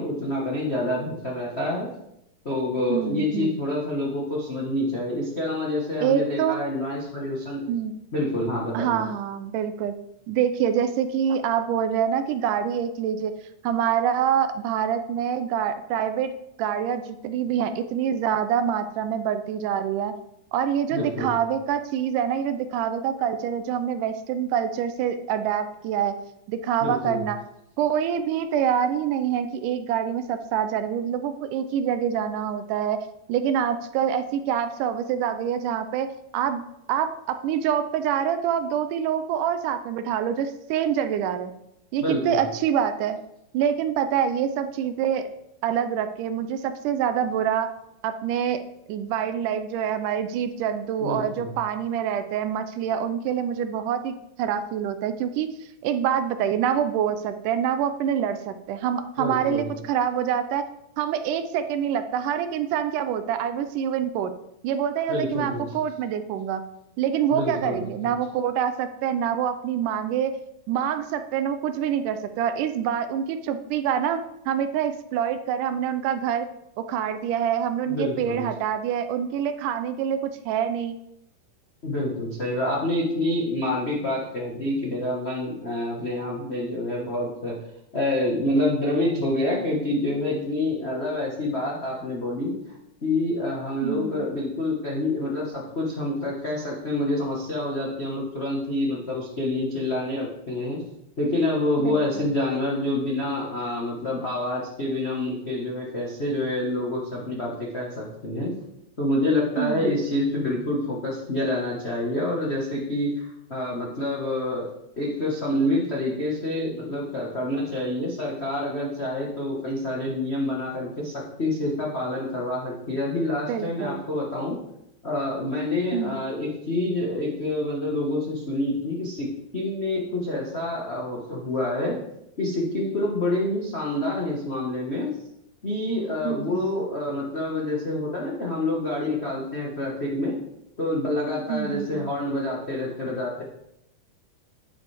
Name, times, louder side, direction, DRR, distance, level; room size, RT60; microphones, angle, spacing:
voice 1, 0.0-1.9 2.4-7.6 8.1-9.0 20.9-21.4 26.8-27.2 42.0-42.5 51.0-51.6 59.2-59.7 65.1-65.7 67.3-68.1 77.9-78.4 81.8-87.5 87.9-92.6 93.0-100.8 101.2-108.5 109.0-114.6 115.0-124.6 125.0-132.0 132.4-135.1 135.6-140.4 140.8-143.4, left 1 dB, 75° left, -4 dB, 0.6 m, -27 dB
voice 2, 2.9-3.5 6.0-6.6 7.7-8.0 8.7-9.9 10.3-13.3 13.6-16.3 16.6-20.1 20.5-26.1 26.5-27.4 27.8-33.0 33.3-36.1 36.3-36.6 36.9-41.5 41.9-43.2 43.5-45.2 45.6-47.7 48.0-48.6 48.9-55.5 55.8-60.6 61.0-64.3 64.6-66.6 67.0-70.3 70.7-76.5 76.9-81.0 93.8-94.3 101.9-102.3 109.6-110.0 123.5-124.0 125.9-126.2 136.2-136.8 141.5-142.1, right 9 dB, 80° right, 10 dB, 2.1 m, -26 dB
9.9 x 7.8 x 3.4 m, 0.81 s
omnidirectional pair, 3.8 m